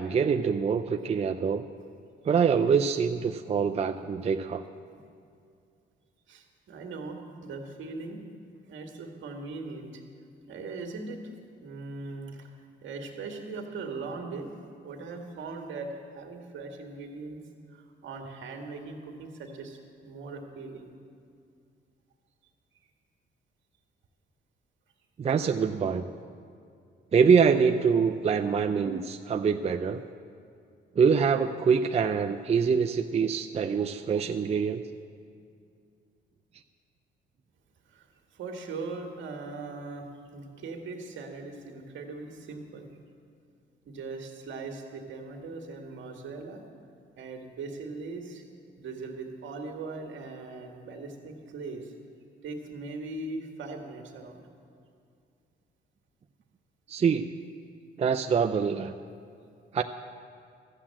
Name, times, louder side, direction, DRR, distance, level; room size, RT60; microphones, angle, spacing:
voice 1, 0.0-1.6 2.2-4.6 25.2-26.1 27.1-30.0 31.0-34.8 56.9-57.3 58.0-58.9 59.7-59.8, right 6 dB, 30° right, 5 dB, 0.5 m, -25 dB
voice 2, 6.3-8.2 8.7-10.0 10.5-11.2 11.6-12.5 12.8-14.5 14.8-17.4 17.7-20.9 37.9-38.1 38.3-42.9 43.9-46.6 47.2-48.4 48.8-51.9 52.4-54.4, right 3 dB, 70° right, 2 dB, 1.8 m, -40 dB
13.0 x 7.3 x 8.7 m, 2.4 s
cardioid pair, 90°, 20 cm